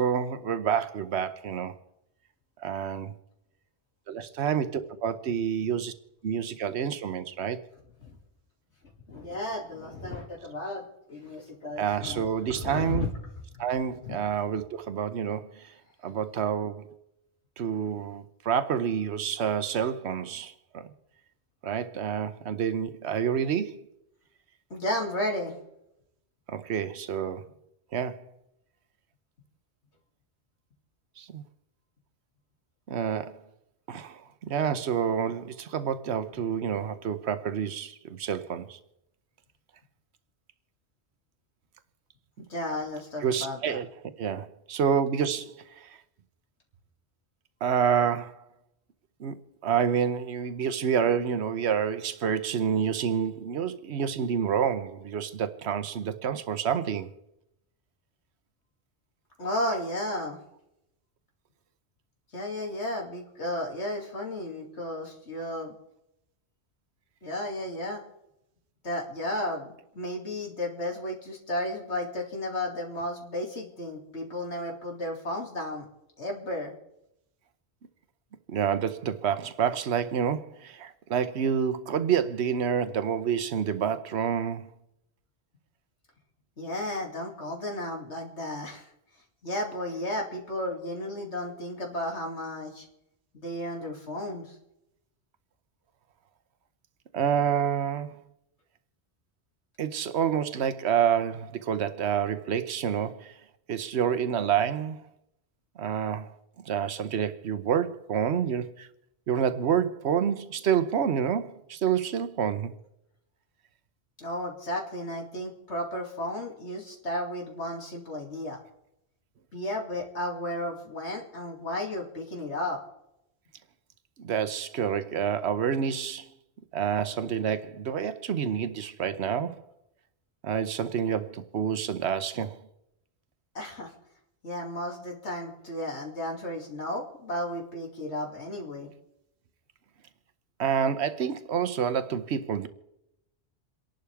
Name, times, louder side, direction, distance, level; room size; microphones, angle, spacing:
voice 1, 0.0-1.7 2.6-3.1 4.1-5.9 6.2-7.6 11.8-13.1 13.6-15.7 16.0-16.8 17.6-20.9 21.6-23.8 26.5-27.4 27.9-28.2 31.2-31.4 32.9-33.4 33.9-38.8 43.2-43.9 44.2-46.0 47.6-48.3 49.2-57.1 78.5-84.7 97.1-98.2 99.8-103.3 103.7-105.0 105.8-106.3 106.7-108.9 109.3-112.7 124.2-126.3 126.7-129.6 130.4-132.6 140.6-142.7, right 8 dB, 75° right, 1.1 m, -28 dB
voice 2, 9.1-13.1 24.7-25.6 42.5-43.8 59.4-60.4 62.3-65.7 67.2-68.0 68.8-75.8 76.2-76.7 86.6-88.9 89.4-92.9 93.3-94.5 114.2-118.6 119.5-122.8 133.5-133.9 134.4-138.9, left 1 dB, 85° left, 2.9 m, -33 dB
28.5 x 11.5 x 3.5 m
omnidirectional pair, 1.1 m